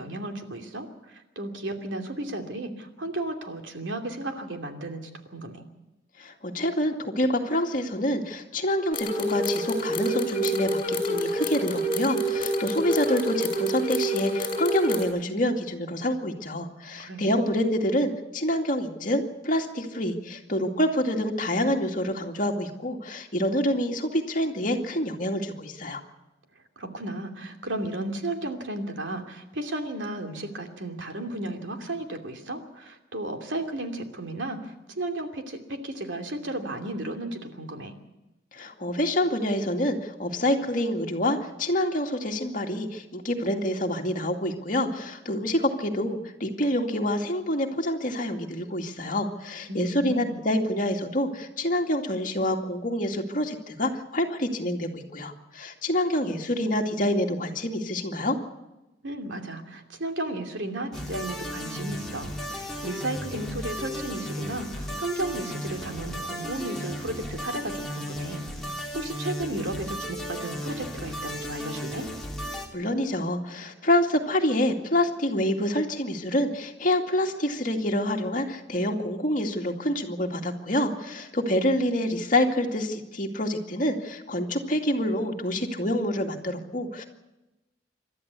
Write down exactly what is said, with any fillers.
영향을 주고 있어? 또 기업이나 소비자들이 환경을 더 중요하게 생각하게 만드는지도 궁금해. 어, 최근 독일과 프랑스에서는 친환경 제품과 지속 가능성 중심의 마케팅이 크게 늘었고요. 또 소비자들도 제품 선택 시에 환경 영향을 중요한 기준으로 삼고 있죠. 대형 그래. 브랜드들은 친환경 인증, 플라스틱 프리, 또 로컬 푸드 등 다양한 요소를 강조하고 있고, 이런 흐름이 소비 트렌드에 큰 영향을 주고 있어요. 그렇구나. 그럼 이런 친환경 트렌드가 패션이나 음식 같은 다른 분야에도 확산이 되고 있어? 또 업사이클링 제품이나 친환경 패치- 패키지가 실제로 많이 늘었는지도 궁금해. 어, 패션 분야에서는 업사이클링 의류와 친환경 소재 신발이 인기 브랜드에서 많이 나오고 있고요. 또 음식 업계도 리필 용기와 생분해 포장재 사용이 늘고 있어요. 예술이나 음, 디자인 분야에서도 친환경 전시와 공공예술 프로젝트가 활발히 진행되고 있고요. 친환경 예술이나 디자인에도 관심이 있으신가요? 음, 맞아. 친환경 예술이나 디자인에도 관심이 있어. 리사이클링 소재 설치 기술이나 환경 메시지를 담은 공공예술 프로젝트 사례가 좀 궁금해. 혹시 최근 유럽에서 주목받은 프로젝트가 있다면 좀 알려줄래? 물론이죠. 프랑스 파리의 플라스틱 웨이브 설치 미술은 해양 플라스틱 쓰레기를 활용한 대형 공공예술로 큰 주목을 받았고요. 또 베를린의 리사이클드 시티 프로젝트는 건축 폐기물로 도시 조형물을 만들었고,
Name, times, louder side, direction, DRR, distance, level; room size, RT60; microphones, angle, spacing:
voice 1, 0.0-5.6 17.0-17.5 26.8-38.0 49.7-50.4 59.0-68.4 68.9-72.1, right 1 dB, 85° right, 5 dB, 2.8 m, -34 dB
voice 2, 6.2-26.0 38.5-58.4 72.7-87.0, left 1 dB, 45° left, 2 dB, 2.3 m, -27 dB
sound 1, 8.9-15.0, right 1 dB, 30° left, 5.5 m, -27 dB
sound 2, 60.9-72.7, equal, ahead, 3.1 m, -35 dB
27.0 x 13.0 x 8.3 m, 0.99 s
head